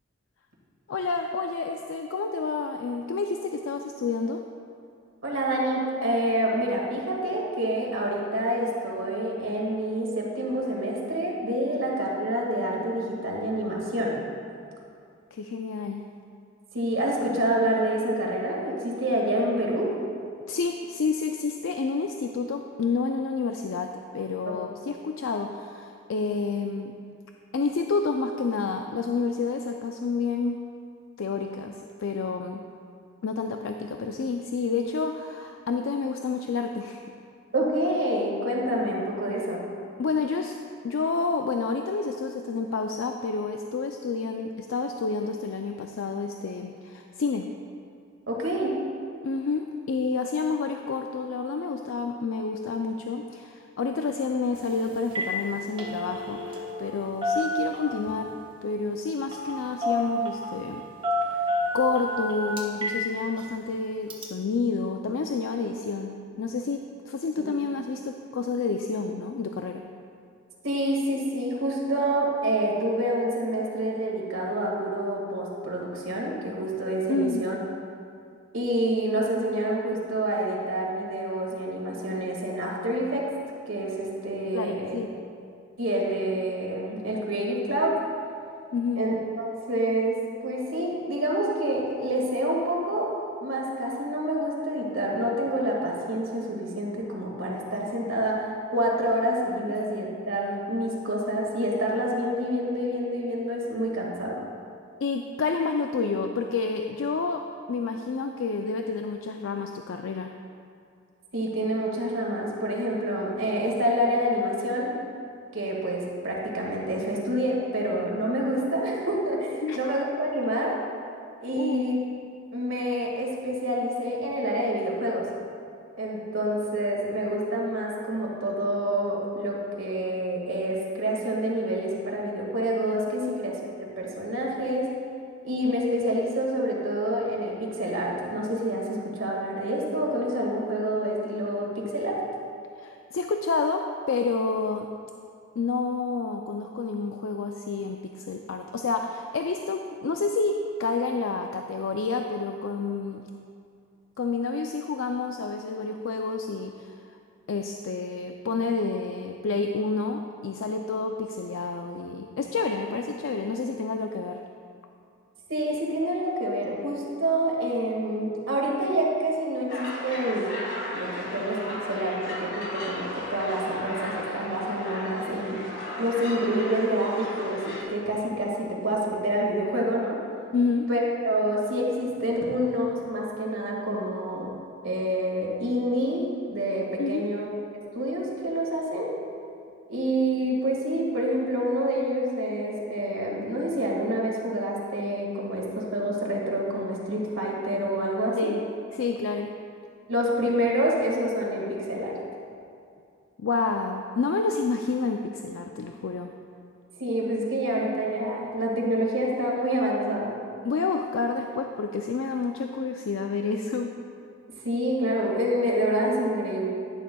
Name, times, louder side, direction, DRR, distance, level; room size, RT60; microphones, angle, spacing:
voice 1, 0.9-4.4 11.7-11.8 15.3-16.0 20.5-26.9 27.5-30.6 31.2-32.6 33.2-37.0 40.0-40.5 40.8-47.5 49.2-58.3 58.6-60.8 61.3-61.4 61.7-69.8 77.1-77.4 84.5-85.1 88.7-89.0 105.0-107.4 107.7-110.3 119.6-119.8 121.5-121.9 133.2-133.3 142.8-143.8 144.1-144.9 145.6-153.2 154.2-156.9 157.5-164.4 180.5-180.9 187.0-187.2 198.4-198.6 198.9-199.5 203.4-206.3 210.6-213.9, left 4 dB, 85° left, 4 dB, 0.4 m, -29 dB
voice 2, 5.2-14.2 16.7-19.9 24.5-24.6 37.5-39.6 48.3-48.8 67.4-67.5 70.6-77.6 78.5-83.3 83.7-85.0 85.8-88.0 89.0-90.2 90.4-93.1 93.4-104.4 111.3-114.9 115.5-120.7 121.4-122.0 122.5-125.3 126.0-133.6 134.0-134.9 135.4-142.2 165.5-170.5 170.9-175.6 176.0-180.2 180.9-184.5 184.8-187.5 187.9-189.1 189.9-198.5 200.1-202.1 207.0-210.4 214.6-216.7, right 1 dB, 90° right, -2 dB, 1.9 m, -27 dB
Telephone, 54.5-54.7 55.0-55.3 55.6-56.9 57.2-58.2 59.3-59.6 59.8-60.5 61.0-63.0 63.4-63.5 64.1-64.2, left 2 dB, 25° right, 1.0 m, -29 dB
sound 1, 169.7-177.8, left 1 dB, 60° left, 1.9 m, -35 dB
11.0 x 11.0 x 2.3 m, 2.4 s
head